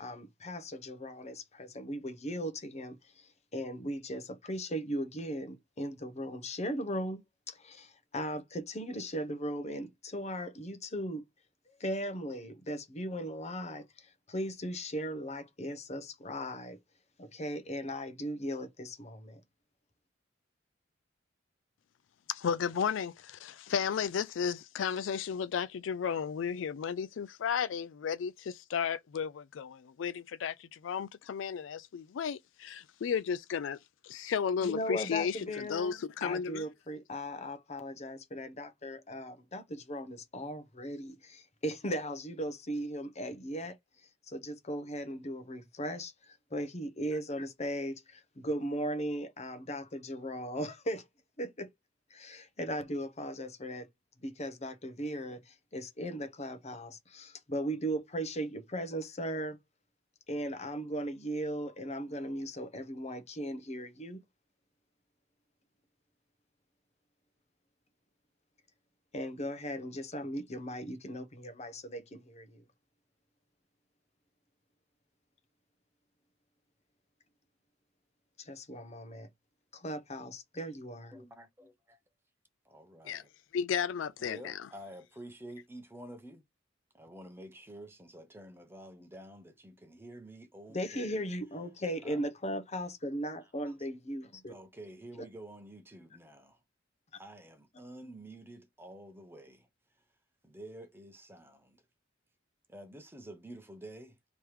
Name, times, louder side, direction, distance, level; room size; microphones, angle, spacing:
voice 1, 0.0-7.2 7.5-11.2 11.7-16.8 17.2-19.4 34.6-35.9 36.2-43.8 44.3-51.1 51.4-51.7 52.1-53.9 54.2-59.6 60.3-64.2 69.1-72.6 78.4-79.3 79.7-81.1 90.7-94.5, equal, 35° left, 0.9 m, -38 dB
voice 2, 22.3-33.8 34.0-36.6 83.1-83.2 83.5-84.6, left 7 dB, 70° left, 0.4 m, -34 dB
voice 3, 81.1-82.0 82.7-83.3 84.2-86.4 86.9-91.1 91.8-92.2 93.7-93.8 94.5-96.6 97.2-99.7 100.4-101.8 102.7-104.2, right 1 dB, 10° right, 0.8 m, -49 dB
3.4 x 3.0 x 4.7 m
head